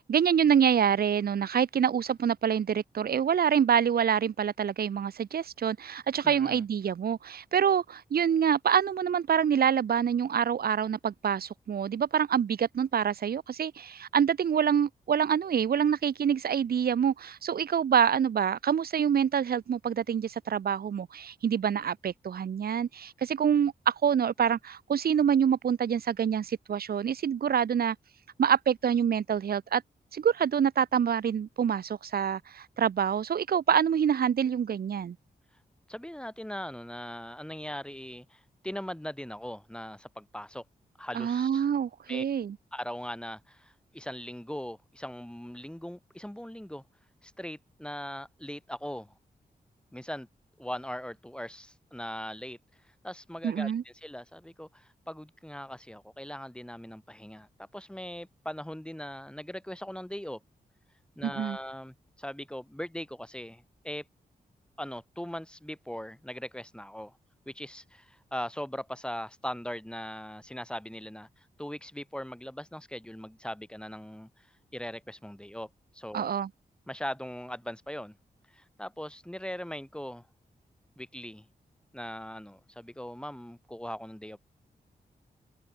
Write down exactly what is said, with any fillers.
Ganyan yung nangyayari 'no, na kahit kinausap mo na pala yung direktor, eh, wala rin balewala rin pala talaga yung mga suggestion at saka yung Mm. idea mo. Pero yun nga, paano mo naman parang nilalabanan yung araw-araw na pagpasok mo? 'Di ba parang ang bigat nun para sa'yo kasi ang dating walang walang ano, eh, walang nakikinig sa idea mo. So ikaw ba, ano ba, kamusta yung mental health mo pagdating diyan sa trabaho mo? Hindi ba naapektuhan 'yan? Kasi kung ako 'no, or parang kung sino man yung mapunta diyan sa ganyang sitwasyon, eh, sigurado na maapektuhan yung mental health at sigurado natatama rin pumasok sa trabaho. So ikaw, paano mo hina-handle yung ganyan? Sabihin na natin na ano, na ang nangyari, eh, tinamad na din ako na sa pagpasok. Halos Ah, may okey. araw nga na isang linggo, isang linggong isang buong linggo straight na late ako. Minsan one hour or two hours na late. Ta's magagalit Mm. din sila. Sabi ko, "Pagod nga kasi ako, kailangan din namin ng pahinga." Tapos may panahon din na nag-request ako ng day off na Mm. sabi ko birthday ko kasi, eh, ano two months before nag-request na ako, which is, ah, sobra pa sa standard na sinasabi nila na two weeks before maglabas ng schedule magsabi ka na ng ire-request mong day off. So, Oo. masyadong advance pa yun. Tapos nire-remind ko weekly na ano, sabi ko, "Ma'am, kukuha ako ng day off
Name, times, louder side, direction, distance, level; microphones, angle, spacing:
voice 1, 0.1-28.0 28.4-29.8 30.1-35.2 41.1-42.6 53.4-53.8 61.2-61.6 76.1-76.5, right 8 dB, 70° right, 0.9 m, -26 dB
voice 2, 6.2-6.6 35.9-40.6 41.0-41.6 42.1-42.3 42.7-46.8 47.2-49.1 49.9-50.3 50.6-52.6 53.0-60.4 61.2-64.0 64.8-67.2 67.5-74.5 74.7-76.3 76.9-78.2 78.5-80.3 81.0-81.5 81.9-84.4, equal, 5° left, 6.3 m, -40 dB
cardioid pair, 65°, 16 cm